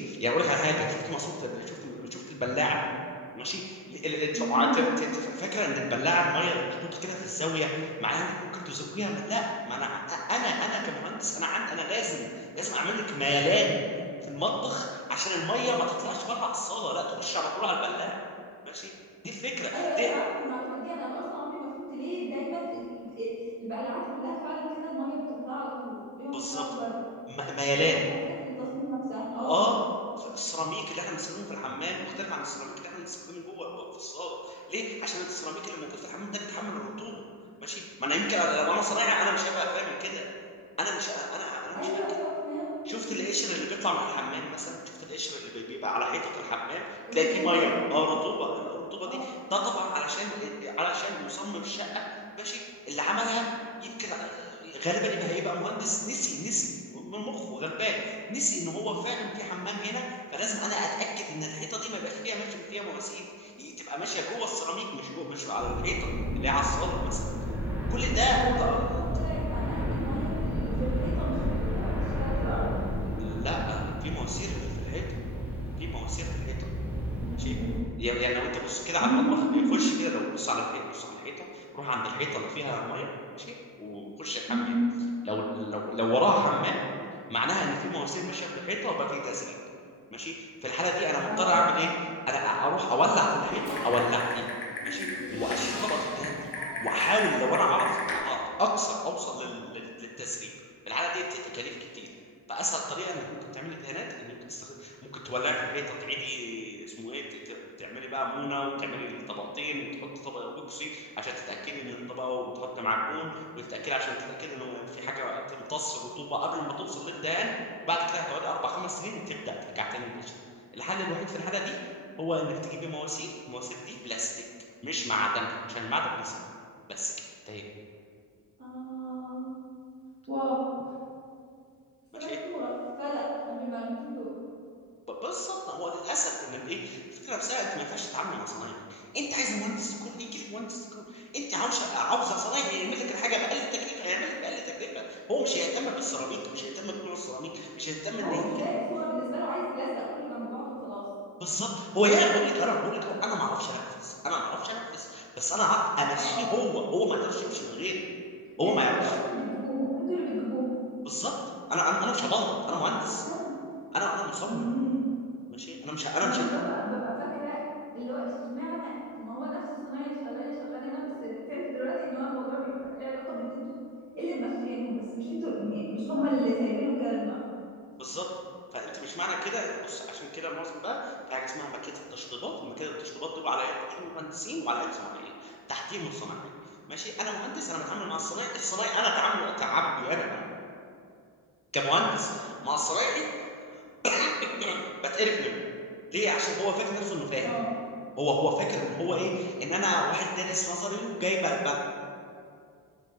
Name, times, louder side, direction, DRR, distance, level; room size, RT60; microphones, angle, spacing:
voice 1, 0.0-2.8 3.3-6.8 7.0-13.8 14.3-18.2 18.7-18.9 19.2-19.7 20.0-20.1 26.3-26.6 27.3-28.0 29.4-29.8 30.2-37.1 37.6-40.2 40.8-41.8 42.9-52.6 52.9-53.4 53.8-66.0 66.3-67.3 67.9-68.8 73.1-75.0 75.8-76.5 77.3-77.6 78.0-83.5 83.8-84.7 85.2-86.8 87.3-89.6 90.1-91.9 92.3-94.5 94.8-96.5 96.8-100.5 100.9-102.1 102.5-103.3 103.5-104.9 105.2-109.9 110.2-117.5 117.9-120.3 120.7-121.8 122.2-124.3 124.8-126.3 126.9-127.1 127.5-127.6 132.2-132.4 135.2-148.5 151.4-158.0 158.6-159.2 161.1-161.3 161.7-163.2 163.9-164.7 165.5-166.4 178.0-178.3 178.7-186.4 186.9-190.4 191.7-194.3 194.6-195.6 196.1-197.5 198.2-201.7, left 1 dB, 20° left, -1 dB, 0.3 m, -31 dB
voice 2, 4.3-4.8 19.7-23.3 23.6-27.0 27.8-28.1 28.4-29.6 38.9-39.7 41.7-43.2 47.0-48.1 49.0-49.3 66.0-66.5 68.3-72.6 77.2-77.8 79.0-79.8 84.5-84.8 91.3-91.6 128.6-129.5 130.3-130.7 132.1-132.7 133.0-134.3 148.2-151.0 156.1-156.5 158.6-160.7 162.7-163.5 164.5-165.1 166.2-167.6 167.9-173.7 174.1-177.4 197.4-197.7, right 1 dB, 25° right, -12 dB, 1.0 m, -32 dB
sound 1, 65.6-77.8, equal, 5° right, 0.7 m, -31 dB
Typing, 93.4-98.2, left 2 dB, 80° left, 0.8 m, -35 dB
4.6 x 3.0 x 3.1 m, 2.2 s
wide cardioid pair, 90°, 39 cm